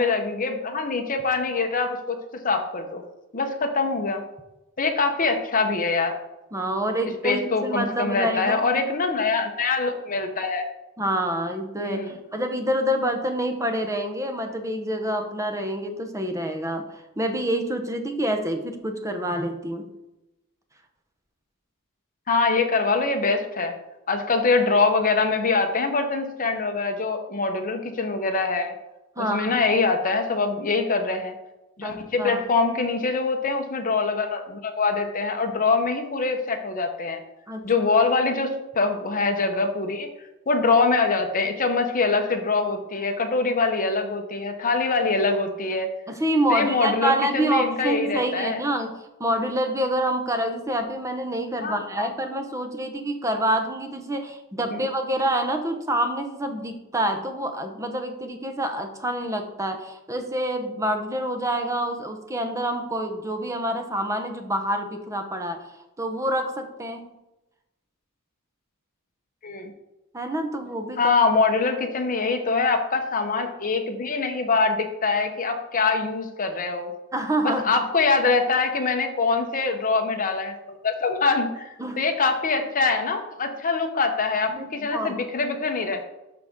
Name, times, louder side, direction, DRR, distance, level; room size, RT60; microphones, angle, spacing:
voice 1, 0.0-2.2 2.4-3.0 3.3-4.2 4.8-6.1 7.2-10.7 11.8-12.1 22.3-23.7 24.1-28.7 29.2-31.3 31.8-37.2 37.6-40.1 40.5-45.9 46.5-48.6 51.6-52.1 54.7-54.8 69.4-69.7 71.0-76.9 77.4-86.0, left 4 dB, 40° left, 5 dB, 0.9 m, -24 dB
voice 2, 6.5-8.8 11.0-19.9 29.2-29.5 31.8-32.4 37.5-37.7 46.1-65.7 66.0-67.1 70.1-71.1 77.1-77.8 81.8-82.0 84.5-85.2, right 1 dB, 15° right, 5 dB, 0.8 m, -27 dB
12.0 x 4.0 x 3.6 m, 0.96 s
head